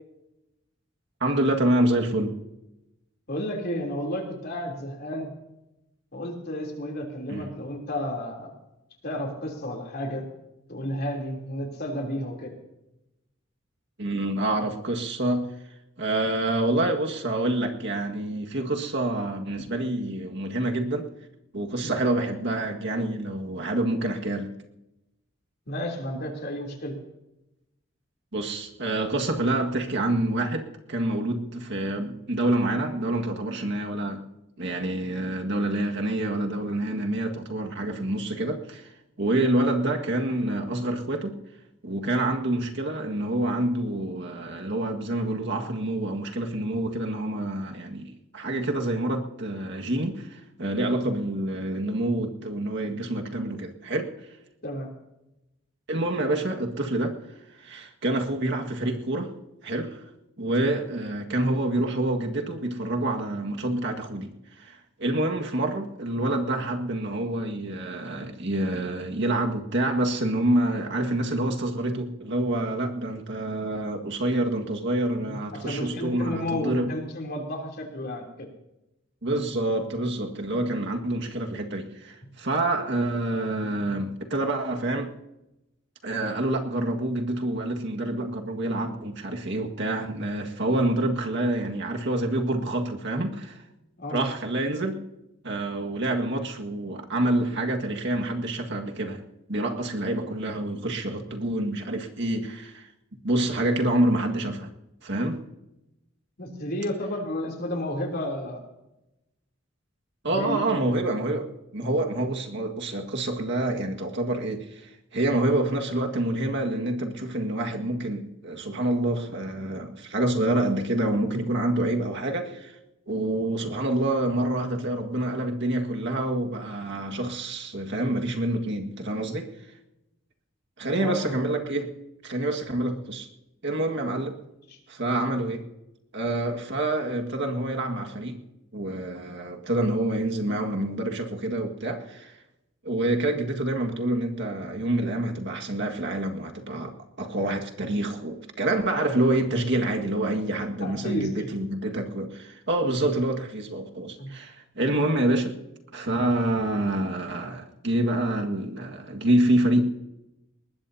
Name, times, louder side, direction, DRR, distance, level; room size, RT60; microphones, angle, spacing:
voice 1, 1.2-2.4 7.3-7.5 14.0-15.5 16.0-21.1 21.5-24.5 28.3-34.2 34.6-38.9 39.2-41.4 41.8-54.1 55.9-57.2 57.6-59.3 59.6-60.0 60.4-64.3 64.6-76.9 79.2-85.1 86.0-93.6 94.1-95.0 95.4-99.2 99.5-102.9 103.2-104.7 105.0-105.4 110.2-122.8 123.1-129.5 130.8-131.9 132.2-133.3 133.6-134.4 134.9-135.7 136.1-138.4 138.7-142.4 142.8-155.6 155.9-159.9, right 1 dB, 60° right, 2 dB, 1.9 m, -27 dB
voice 2, 3.3-5.3 6.1-8.5 9.0-10.2 10.7-12.5 21.8-21.9 25.7-26.9 51.0-51.1 54.6-54.9 60.6-60.7 66.1-66.3 75.2-78.5 80.5-80.7 94.0-94.2 106.4-108.6 110.3-111.0 130.9-131.3 134.7-134.8 150.8-151.5 154.2-154.3, equal, 50° left, 1 dB, 3.4 m, -32 dB
21.5 x 19.5 x 2.8 m, 0.91 s
head